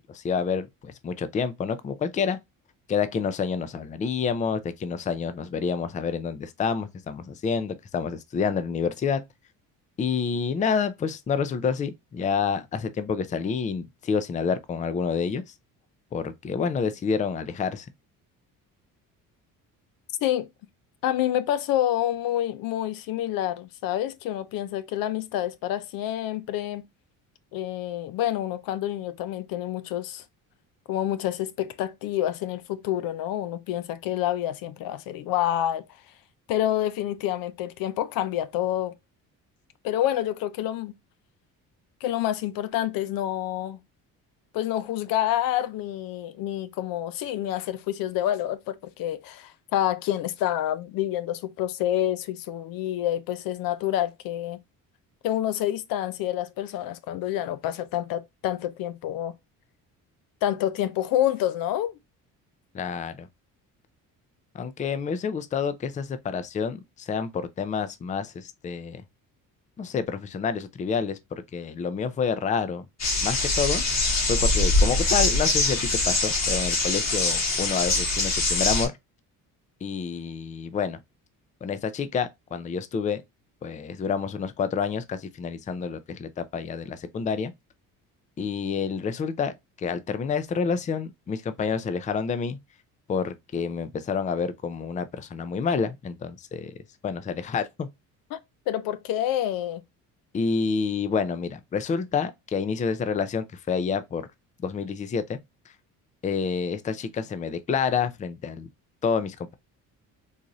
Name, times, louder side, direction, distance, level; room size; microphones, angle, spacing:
voice 1, 0.1-2.4 2.9-9.2 10.0-15.4 16.1-17.9 62.7-63.3 64.5-69.0 69.8-71.2 71.5-72.8 73.2-73.8 74.3-78.9 79.8-81.0 81.6-83.2 83.6-87.5 88.4-89.5 89.8-92.6 93.1-96.7 97.0-97.9 100.3-104.2 104.6-105.4 106.2-108.7 109.0-109.5, left 6 dB, 20° left, 0.4 m, -28 dB
voice 2, 21.0-26.8 27.5-30.2 30.9-35.9 36.5-38.9 39.8-40.9 42.0-43.8 44.5-54.6 55.2-59.3 60.4-62.0 98.3-98.4 98.7-99.8, left 12 dB, 80° left, 0.5 m, -28 dB
sound 1, 73.0-78.9, left 2 dB, 50° left, 1.6 m, -23 dB
4.0 x 2.5 x 2.9 m
cardioid pair, 105°, 34 cm